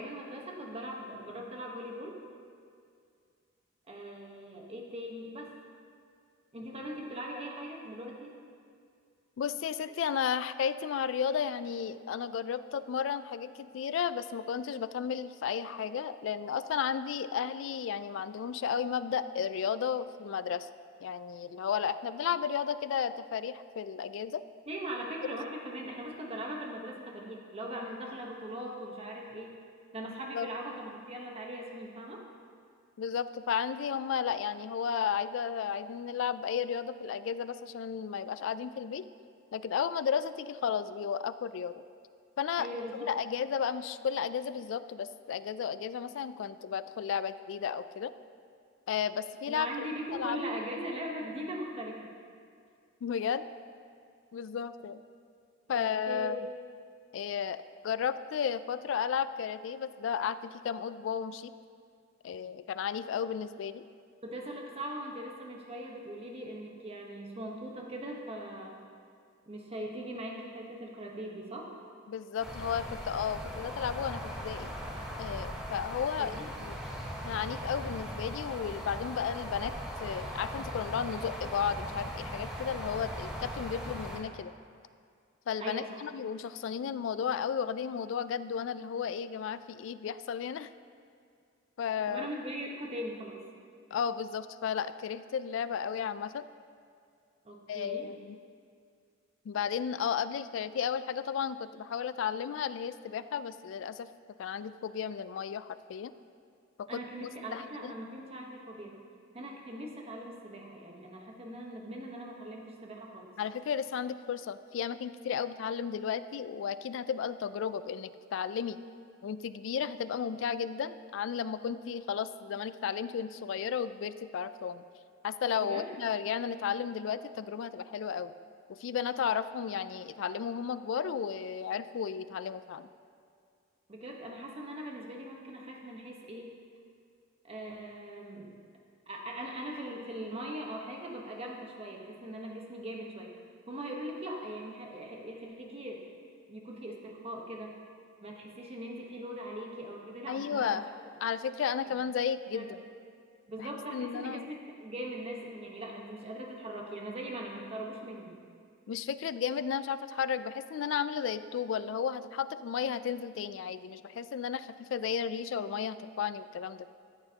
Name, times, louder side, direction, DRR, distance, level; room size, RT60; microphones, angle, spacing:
voice 1, 0.0-2.2 3.9-5.6 6.5-8.4 24.7-29.6 29.9-32.2 42.6-43.1 49.5-52.1 55.7-56.4 64.2-68.7 69.5-71.7 76.2-76.5 85.6-86.0 92.1-93.4 97.4-98.1 106.9-108.9 109.3-113.3 125.6-125.9 133.9-136.5 137.4-138.6 139.1-143.3 143.7-146.0 146.5-147.7 148.2-150.8 151.9-152.0 152.5-152.7 153.5-158.4, right 1 dB, 30° right, 0 dB, 1.1 m, -40 dB
voice 2, 9.4-20.7 21.0-24.4 25.2-25.4 30.0-30.5 33.0-39.1 39.5-41.8 42.4-42.7 43.1-48.1 48.9-49.9 50.2-50.4 53.0-53.5 54.3-55.0 55.7-56.4 57.1-61.5 62.2-63.8 72.1-74.7 75.2-76.8 77.2-79.7 80.0-84.5 85.5-90.7 91.8-92.3 93.9-96.5 97.7-98.4 99.5-104.1 104.4-106.1 106.9-107.9 113.4-118.8 119.2-124.8 125.2-128.3 128.7-132.9 150.3-150.9 151.2-152.8 153.6-154.5 158.9-166.9, left 7 dB, 70° left, 13 dB, 0.3 m, -33 dB
sound 1, 72.4-84.2, equal, 5° right, 0.9 m, -39 dB
13.5 x 7.9 x 2.9 m, 2.2 s
head